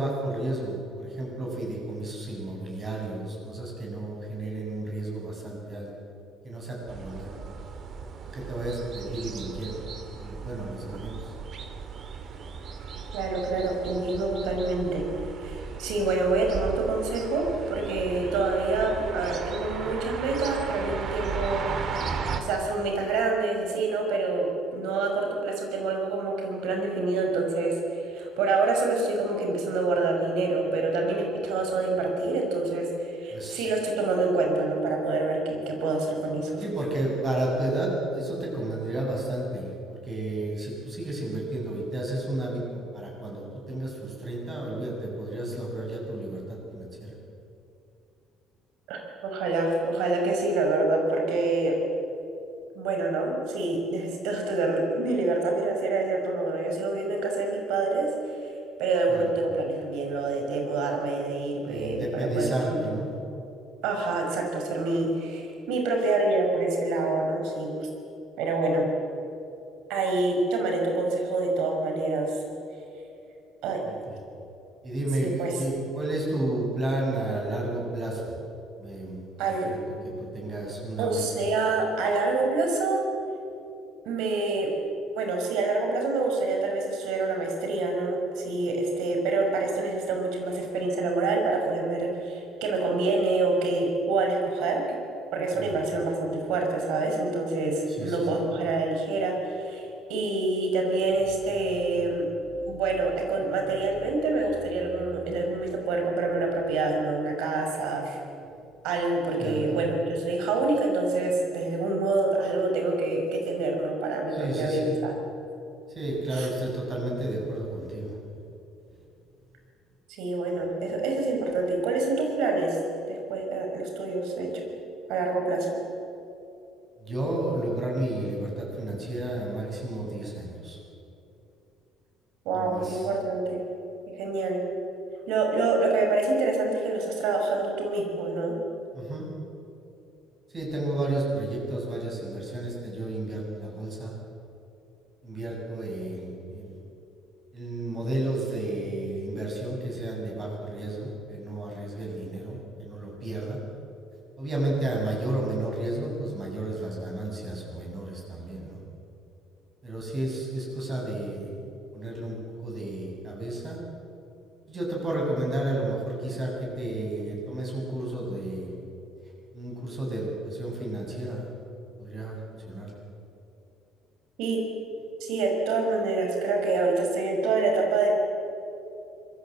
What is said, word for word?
bajo riesgo, por ejemplo, fideicomisos inmobiliarios, cosas que no generen un riesgo bastante alto, que no sean tan malos, que te vayas a pedir dinero, bueno, los amigos. Claro, claro, entiendo totalmente. Sí, bueno, voy a tomar tu consejo porque todavía a ver, tengo muchas metas, pero al mismo tiempo, o sea, son metas grandes, sí, ¿no? Pero no a corto plazo tengo algo como que un plan definido, entonces por ahora solo estoy como que empezando a guardar dinero, pero también he escuchado eso de invertir, entonces sí lo estoy tomando en cuenta, ¿no? Para poder ver qué, qué puedo hacer con eso. Sí, porque para tu edad eso te convendría bastante, porque si tú sigues invirtiendo y te haces un hábito para cuando tú tengas tus treinta, olvídate, podrías lograr ya tu libertad financiera. Ojalá, ojalá que sí, la verdad, porque, bueno, no, sí, necesito tener mi libertad financiera de cierto modo. Yo sigo viviendo en casa de mis padres, pero de momento tengo planes también, ¿no? De, de mudarme, de irme. De pensar, ¿no? Ajá, exacto, hacer mi, mi propia vida por ese lado, ¿no? Sí, pero bueno, ahí tomaré tu consejo de todas maneras. Ay. Y dime, sí, pues, ¿cuál es tu plan a largo plazo? Eh, al, que tú tengas una... O sea, a largo plazo, me... Bueno, sí, a largo plazo me gustaría tal vez estudiar una maestría, ¿no? Sí, este, pero para esto necesito mucha más experiencia laboral para poder ver qué me conviene o qué cuál escoger, porque es una inversión bastante fuerte, ¿sabes? Entonces sí, no sí, puedo escoger a la ligera. Y también, este, bueno, materialmente me gustaría en algún momento poder comprarme una propiedad, ¿no? Una casa, algo, porque, bueno, yo soy hija única, entonces de algún modo algo tengo que, que tener, ¿no? Para mi propia sí, bienestar. Sí, claro, estoy totalmente de acuerdo contigo. Sí, bueno, eso, eso es importante. ¿Y cuáles son tus planes después de los estudios hechos a largo plazo? Yo lograr mi libertad financiera máximo diez años. Wow, muy importante. Genial. Lo, lo, lo que me parece interesante es que lo estás trabajando tú mismo, ¿no? Uh-huh. Sí, tengo varios proyectos, varias inversiones que yo invierto en la bolsa, invierto en, en modelos de inversión que sean de bajo riesgo, que no arriesgue el dinero, que no lo pierda. Obviamente a mayor o menor riesgo, pues mayores las ganancias o menores también, ¿no? Pero sí es, es cosa de ponerle un poco de cabeza. Yo te puedo recomendar a lo mejor quizá que te tomes un curso de un curso de educación financiera, podría funcionar. Y sí, de todas maneras, creo que ahorita estoy en toda la etapa de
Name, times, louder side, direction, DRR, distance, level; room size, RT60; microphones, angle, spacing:
voice 1, 0.0-5.9 6.4-7.3 8.3-9.8 10.2-11.3 33.3-33.7 36.6-47.1 59.1-59.3 61.7-63.1 73.8-74.2 74.8-78.4 78.8-79.8 80.2-81.3 95.5-95.8 97.9-98.4 101.7-102.1 102.7-102.8 109.4-109.8 114.3-115.0 115.9-118.2 127.0-130.8 132.5-133.1 138.9-139.3 140.5-144.2 145.2-146.8 147.5-153.6 154.4-158.8 159.8-161.5 161.9-163.8 164.7-168.7 169.5-171.5 172.0-172.9, right 2 dB, 25° right, -2 dB, 7.6 m, -32 dB
sound 1, 6.9-22.4, right 5 dB, 45° right, 2.3 m, -36 dB
voice 2, 13.1-21.7 22.4-36.6 48.9-51.8 52.7-58.5 58.8-62.8 63.8-67.9 68.4-68.9 69.9-72.4 73.6-73.8 75.2-75.5 79.4-79.7 81.0-83.0 84.1-84.7 85.1-94.8 95.3-102.3 102.6-108.2 108.8-115.1 116.3-116.5 120.2-122.8 123.1-124.5 125.1-125.8 132.4-133.6 134.2-134.6 135.3-138.6 174.4-174.6 175.2-178.1, right 3 dB, 90° right, 2 dB, 5.8 m, -27 dB
26.0 x 21.5 x 8.2 m, 2.8 s
cardioid pair, 155°, 0 cm